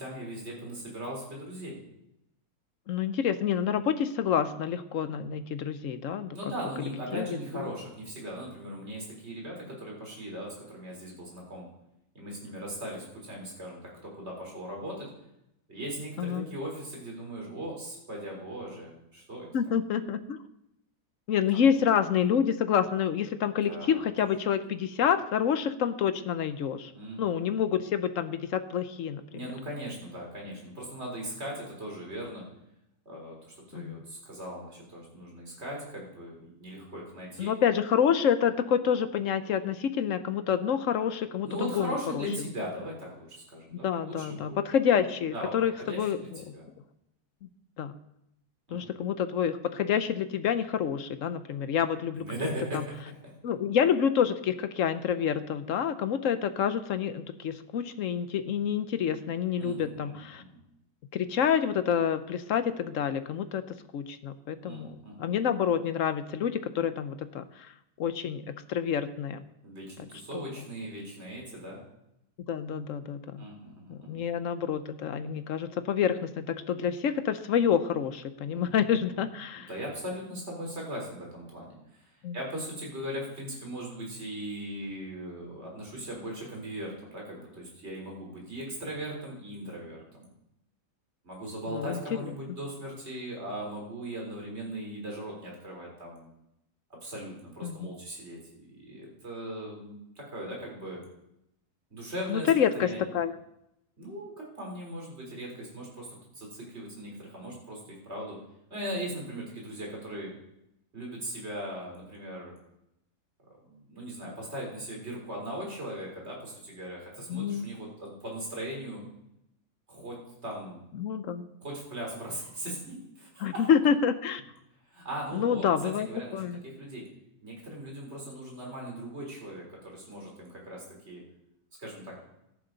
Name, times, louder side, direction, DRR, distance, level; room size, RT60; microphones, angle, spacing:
voice 1, 0.0-1.8 6.3-11.6 12.1-15.1 15.7-19.5 21.5-21.6 23.6-24.1 26.9-27.6 29.3-32.4 33.1-37.5 41.4-44.6 45.3-46.6 48.7-48.8 52.1-52.8 59.6-60.6 64.6-65.2 69.6-71.8 73.4-74.2 78.5-78.7 79.1-79.3 79.5-90.3 91.2-96.3 96.9-101.0 101.9-102.5 102.7-103.0 104.0-108.4 108.7-110.3 110.9-112.5 113.4-119.0 119.9-120.8 121.6-123.7 124.9-125.7 126.1-127.0 127.4-131.2 131.8-132.1, right 1 dB, 45° right, -2 dB, 4.0 m, -39 dB
voice 2, 2.9-6.4 6.8-7.3 7.5-7.7 16.2-16.4 19.5-20.4 21.3-26.9 27.2-29.4 33.7-34.0 37.4-42.3 43.8-46.5 47.4-47.5 47.8-47.9 48.7-52.3 52.7-52.8 53.4-60.4 61.1-67.7 68.0-69.4 70.3-70.5 72.5-73.4 73.9-79.7 82.2-82.4 91.7-92.0 97.6-97.9 102.3-102.9 103.1-103.4 117.3-117.7 120.9-121.5 123.4-124.4 125.3-126.6, left 8 dB, 65° left, 12 dB, 1.0 m, -28 dB
13.5 x 11.0 x 4.0 m, 0.81 s
omnidirectional pair, 1.6 m